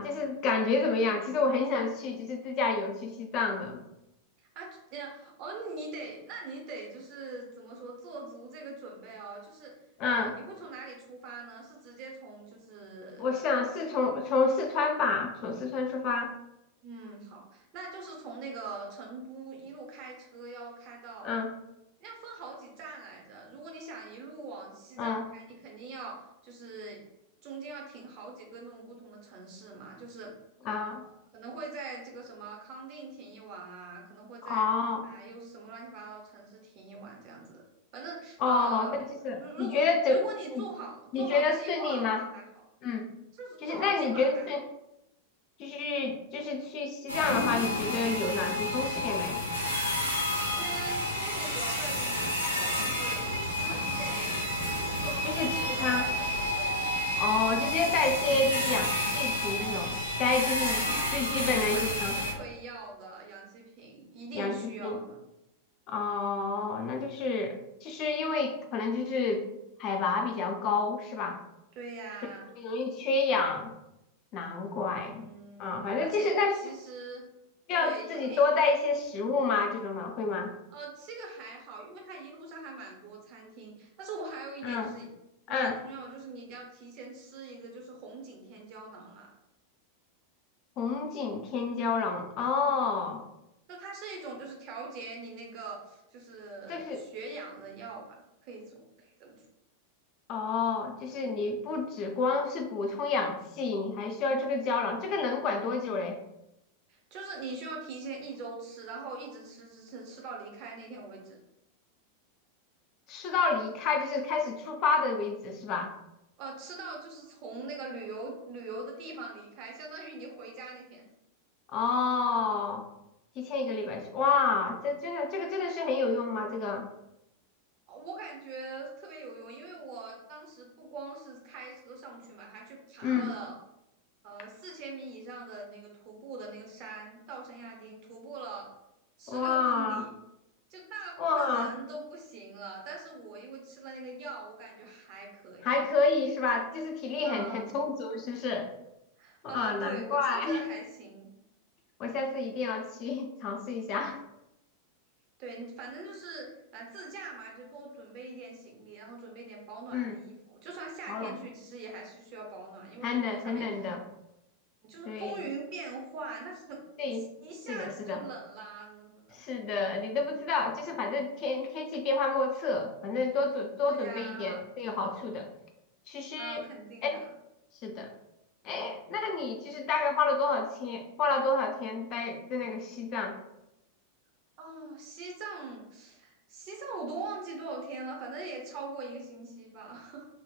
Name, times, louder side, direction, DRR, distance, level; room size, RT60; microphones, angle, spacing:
voice 1, 0.0-3.8 10.0-10.3 13.2-16.3 21.2-21.5 25.0-25.3 30.7-31.0 34.4-35.0 38.4-38.9 39.2-40.2 40.5-40.6 41.1-42.2 42.8-43.1 43.6-44.6 45.6-49.4 55.2-56.1 57.2-60.8 61.1-62.1 64.3-65.0 65.9-69.5 69.8-71.4 72.6-73.7 74.3-75.2 75.6-76.6 77.7-80.5 84.6-84.9 85.5-85.8 90.8-93.2 96.7-97.0 100.3-106.2 113.1-115.9 121.7-122.9 123.4-126.9 133.0-133.3 139.3-140.0 141.2-141.7 145.6-148.7 149.4-150.6 152.0-154.2 159.9-160.1 161.1-161.4 163.0-164.0 165.1-165.3 167.0-167.3 167.7-168.2 169.3-175.5 176.1-176.6 177.0-177.2 177.8-178.1 178.6-183.4, left 4 dB, 40° left, 4 dB, 0.4 m, -29 dB
voice 2, 4.4-9.7 10.0-13.3 16.8-21.3 22.0-27.0 27.4-30.3 31.3-34.7 35.0-37.6 37.9-42.5 43.4-44.5 50.5-53.2 53.6-56.8 60.9-65.2 71.8-72.5 74.9-75.7 76.0-77.2 77.7-78.4 80.7-85.1 85.5-89.3 93.7-99.4 106.9-111.4 116.4-121.1 127.9-133.6 134.2-138.7 139.2-140.1 140.7-145.8 147.2-147.6 149.2-151.3 155.4-156.5 156.7-163.9 164.8-166.8 167.1-169.4 173.9-174.6 176.4-177.3 184.6-190.3, right 3 dB, 40° right, 0 dB, 0.6 m, -43 dB
sound 1, 47.1-62.3, left 1 dB, 90° left, 0.5 m, -30 dB
3.3 x 2.0 x 2.3 m, 0.87 s
figure-of-eight pair, 90°, 0 cm